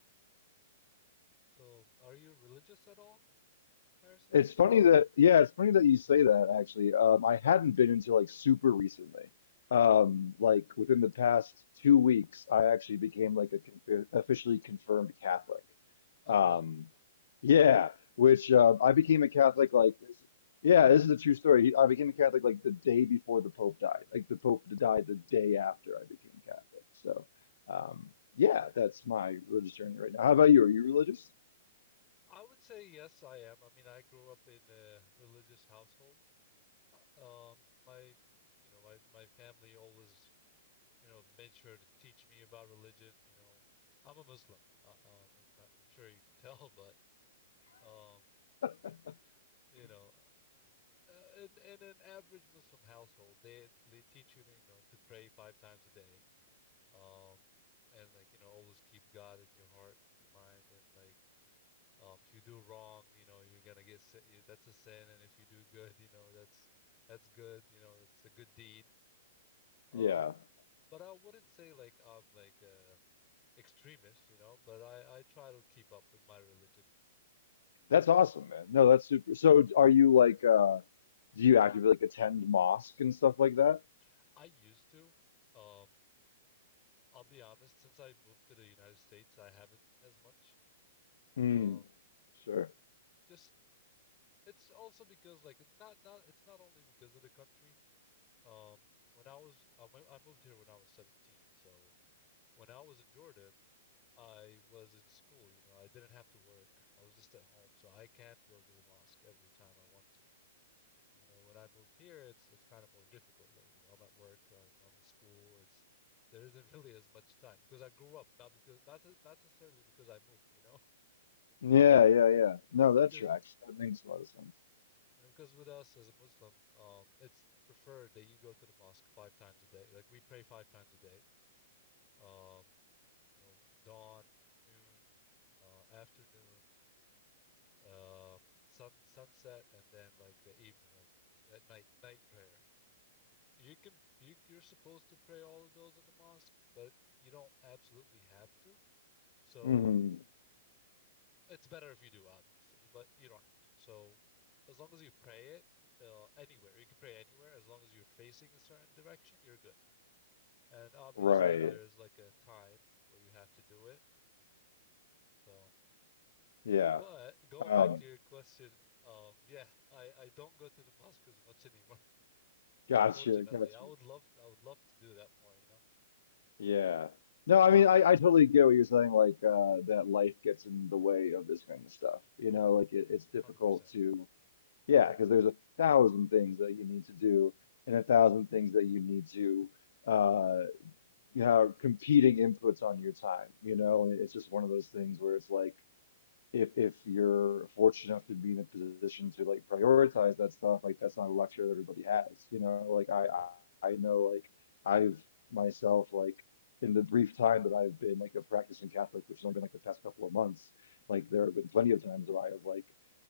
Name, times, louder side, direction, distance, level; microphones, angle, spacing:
voice 1, 1.5-3.2 4.0-4.3 16.2-16.7 19.4-19.6 32.3-36.2 36.9-38.2 38.6-40.3 41.0-43.6 44.0-47.2 47.8-48.2 49.2-49.4 49.7-50.4 51.1-56.2 56.9-57.4 57.9-61.1 62.0-66.7 67.1-68.9 69.9-70.3 70.9-73.0 73.6-76.8 84.0-85.1 85.5-85.9 87.1-90.5 91.5-91.9 93.3-93.5 94.5-97.7 98.4-98.8 99.1-101.9 102.6-103.5 104.2-110.0 111.2-115.8 116.3-121.1 123.1-123.3 125.2-131.2 132.2-132.8 133.4-134.3 134.7-135.0 135.6-136.6 137.8-138.4 138.7-141.1 141.5-142.6 143.6-146.5 146.7-146.9 147.2-148.8 149.5-149.9 151.5-153.5 153.8-154.2 154.7-155.6 156.0-159.8 160.7-162.8 163.1-164.0 165.5-165.7 167.0-172.1 172.9-175.8 183.4-183.9, left 15 dB, 30° left, 6.4 m, -58 dB
voice 2, 4.3-9.3 9.7-11.5 11.8-13.6 13.9-15.6 16.3-16.7 17.4-19.9 20.6-26.1 26.5-26.6 27.0-27.2 27.7-28.0 28.4-31.3 48.6-48.9 69.9-70.3 77.9-80.8 81.4-83.8 91.4-91.8 92.5-92.7 121.6-123.4 123.7-124.3 149.7-150.1 161.2-161.7 166.7-167.0 167.7-168.0 172.9-173.7 176.6-177.1 177.5-184.2 184.9-187.5 187.9-189.7 190.1-190.7 191.3-195.7 196.5-203.6 203.8-204.4 204.9-205.2 205.5-206.3 206.8-209.1 209.4-210.7 211.1-212.8, left 9 dB, 70° left, 0.3 m, -27 dB
hypercardioid pair, 115°, 0 cm